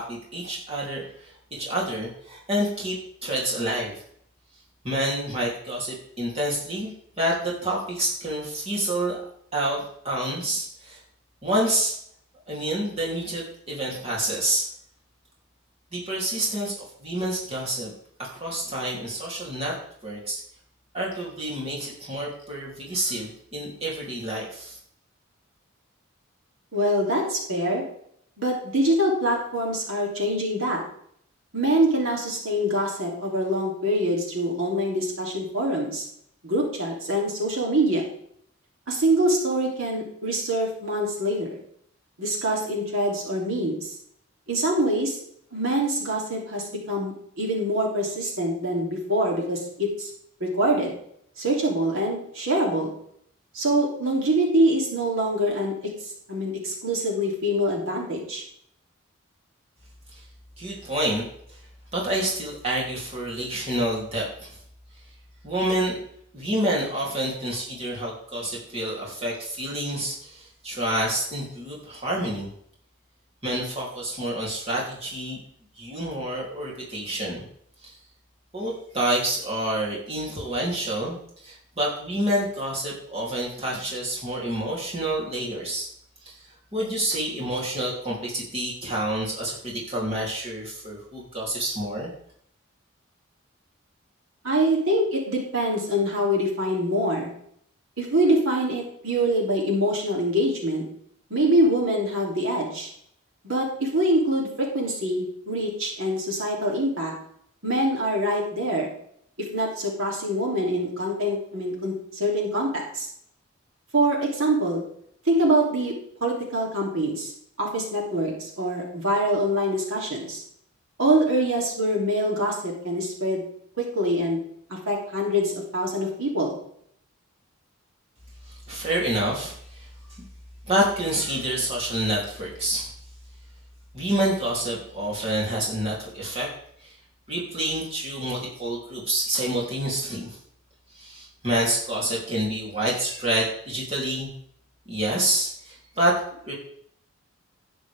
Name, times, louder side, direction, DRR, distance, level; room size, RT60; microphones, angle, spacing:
voice 1, 0.0-3.9 4.8-6.9 7.2-9.2 9.5-11.0 11.4-11.9 12.5-14.6 15.9-17.9 18.2-19.7 20.0-20.4 20.9-24.8 60.6-61.2 61.5-61.6 61.9-64.5 65.4-66.0 66.3-72.5 73.4-75.4 75.8-77.4 77.8-77.9 78.5-85.9 86.2-86.3 86.7-92.1 128.5-130.2 130.7-132.9 133.9-136.5 136.8-136.9 137.3-140.4 140.9-144.3 144.9-146.5, right 1 dB, 30° right, -5 dB, 3.3 m, -28 dB
voice 2, 26.7-27.8 28.4-30.8 31.5-36.0 36.4-38.0 38.9-41.6 42.2-43.9 44.5-45.2 45.5-50.1 50.4-50.9 51.4-52.9 53.5-55.7 56.0-58.4 94.4-97.3 98.0-100.8 101.3-102.9 103.4-107.1 107.6-108.9 109.4-113.1 113.9-114.8 115.2-115.9 116.2-117.3 117.6-120.4 121.0-123.4 123.8-124.4 124.7-126.6, right 1 dB, 85° right, -2 dB, 3.3 m, -24 dB
12.0 x 9.4 x 3.6 m, 0.66 s
head